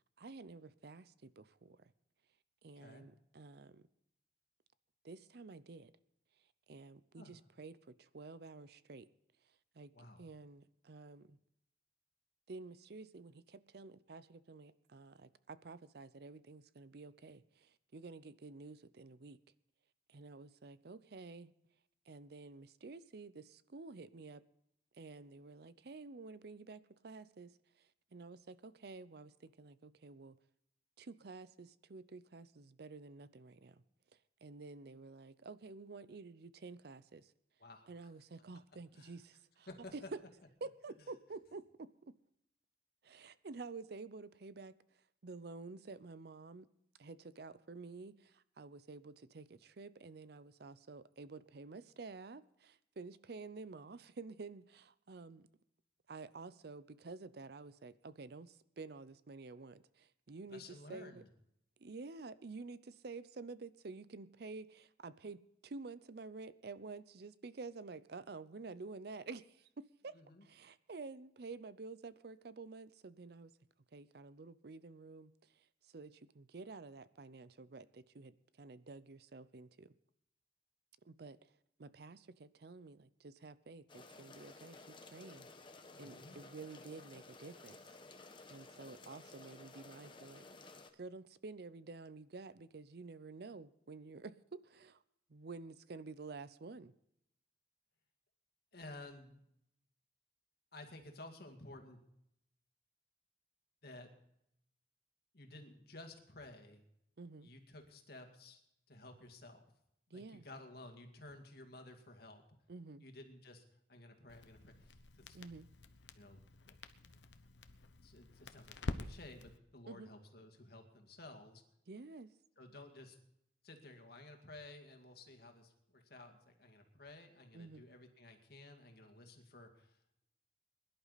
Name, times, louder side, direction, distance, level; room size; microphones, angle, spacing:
voice 1, 0.2-1.9 2.6-3.9 5.0-5.9 6.7-9.1 9.7-9.9 10.2-11.4 12.5-19.4 20.1-21.5 22.1-24.4 25.0-30.4 31.0-33.8 34.4-37.3 37.9-39.7 39.9-40.2 40.6-42.1 43.0-46.7 47.0-55.5 56.1-61.2 61.8-73.5 73.9-79.9 81.0-81.5 81.8-85.5 86.0-87.8 88.5-90.4 90.9-95.0 95.3-96.9 107.2-107.5 110.1-110.5 112.7-113.0 115.3-115.7 119.9-120.1 121.9-122.3 127.5-127.8, right 3 dB, 60° right, 0.6 m, -50 dB
voice 2, 2.8-3.1 7.2-7.4 9.9-10.3 37.6-38.1 38.9-39.1 39.7-40.1 60.5-61.3 70.1-70.5 85.8-86.4 98.7-99.4 100.7-102.0 103.8-104.1 105.3-106.8 107.4-108.6 108.9-109.7 110.1-112.6 113.0-113.6 113.9-115.4 116.1-116.8 118.0-121.6 122.6-123.2 123.6-130.0, left 2 dB, 60° left, 2.1 m, -54 dB
Raining on roof, 83.9-90.9, left 3 dB, 25° left, 1.1 m, -55 dB
Crackle, 114.3-119.6, left 2 dB, 75° left, 0.9 m, -48 dB
22.0 x 11.5 x 4.1 m
head